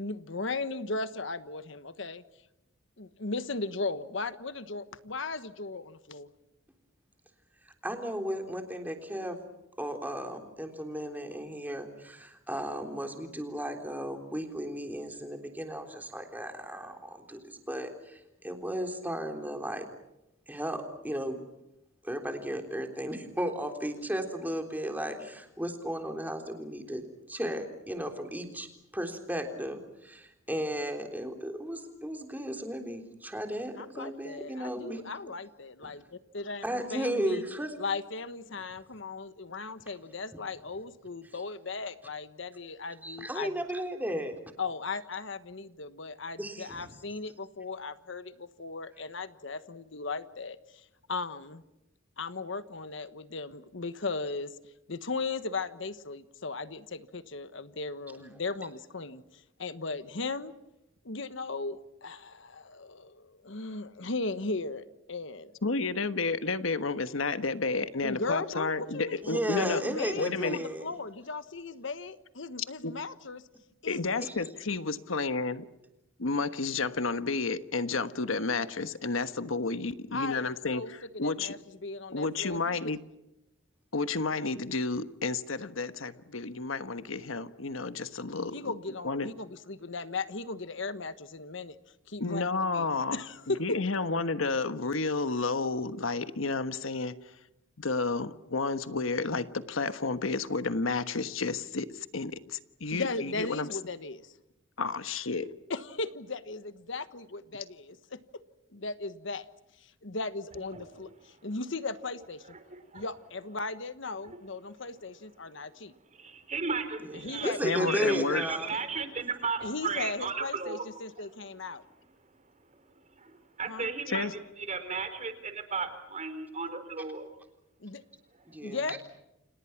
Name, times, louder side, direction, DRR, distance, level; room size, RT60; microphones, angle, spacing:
voice 1, 0.0-2.2 3.0-6.3 33.8-37.4 37.8-43.5 44.6-51.6 52.2-54.5 54.9-60.5 61.0-65.5 68.0-69.2 69.5-73.4 73.8-74.0 80.1-82.6 88.5-91.8 92.1-92.4 92.7-93.8 102.9-104.3 105.7-108.2 108.7-109.5 109.8-112.5 112.9-115.9 117.1-118.1 118.7-118.8 119.6-121.8 123.7-123.9 127.8-128.0 128.6-129.0, left 3 dB, 65° left, 12 dB, 1.3 m, -37 dB
voice 2, 7.8-9.4 9.8-19.9 20.5-21.4 22.0-28.7 28.9-35.0 35.8-35.9 36.6-37.7 41.3-41.4 43.0-44.3 46.4-46.9 58.3-58.4 69.2-70.9 74.2-74.3 117.0-118.7 128.5-129.0, equal, 10° right, 4 dB, 3.6 m, -35 dB
voice 3, 65.6-69.8 70.2-70.6 72.8-72.9 73.9-75.6 76.2-81.5 82.1-83.0 83.9-88.7 89.0-89.3 92.2-93.2 93.6-97.1 97.8-103.7 104.8-105.5 117.6-118.5 124.1-124.3, left 3 dB, 85° left, 11 dB, 1.3 m, -31 dB
voice 4, 112.7-113.0 114.3-114.4 116.1-120.8 123.2-124.3 124.7-127.3, right 5 dB, 35° right, 9 dB, 4.1 m, -35 dB
30.0 x 27.5 x 6.0 m, 0.90 s
head